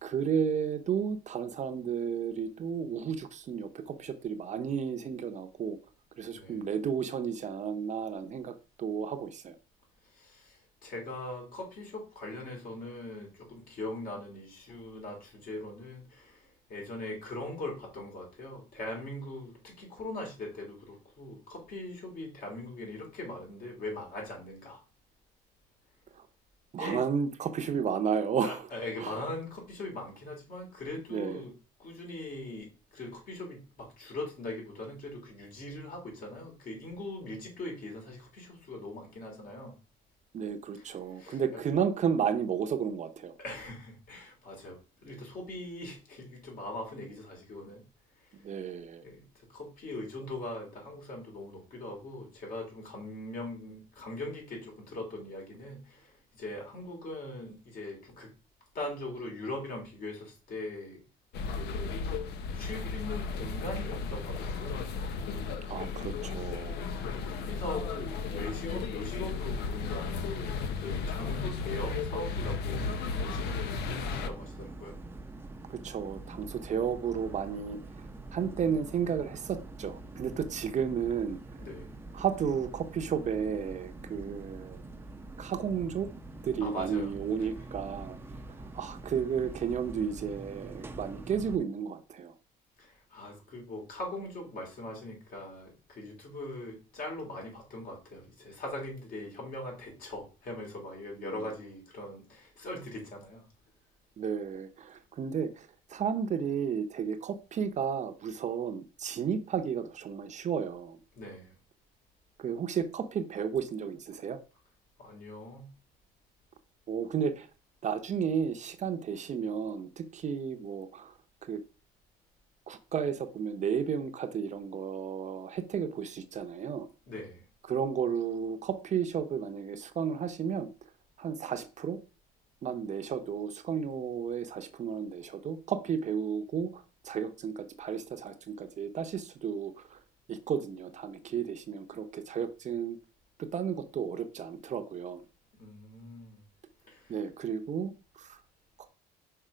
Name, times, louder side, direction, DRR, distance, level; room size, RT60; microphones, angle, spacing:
voice 1, 0.0-5.8 6.2-9.5 26.1-26.3 26.7-28.7 29.0-29.3 31.1-31.4 40.3-43.3 48.3-49.0 65.7-66.9 75.7-77.8 78.3-81.4 82.1-84.8 85.4-86.1 86.4-88.2 88.6-92.3 101.2-101.6 104.2-111.0 112.4-114.4 116.9-117.5 117.8-121.1 121.5-121.6 122.7-126.9 127.7-130.7 131.2-132.0 132.6-140.0 140.3-143.0 143.5-145.2 147.1-148.4 148.8-148.9, right 7 dB, 45° right, 8 dB, 0.8 m, -33 dB
voice 2, 6.3-6.7 10.0-24.8 26.8-27.0 28.4-31.5 31.8-39.8 40.8-41.6 43.4-47.9 48.2-48.5 49.0-58.3 58.7-61.0 61.4-62.0 62.5-64.8 67.0-75.0 81.6-81.9 86.6-87.1 87.4-87.6 92.8-103.5 111.1-111.6 115.0-115.7 127.1-127.4 145.6-146.4 146.9-147.2, left 1 dB, 60° left, 0 dB, 3.6 m, -41 dB
sound 1, 61.3-74.3, left 5 dB, 75° left, 0.9 m, -34 dB
sound 2, 72.6-91.6, right 2 dB, 15° right, 0.6 m, -45 dB
5.6 x 4.2 x 5.0 m, 0.34 s
cardioid pair, 110°, 17 cm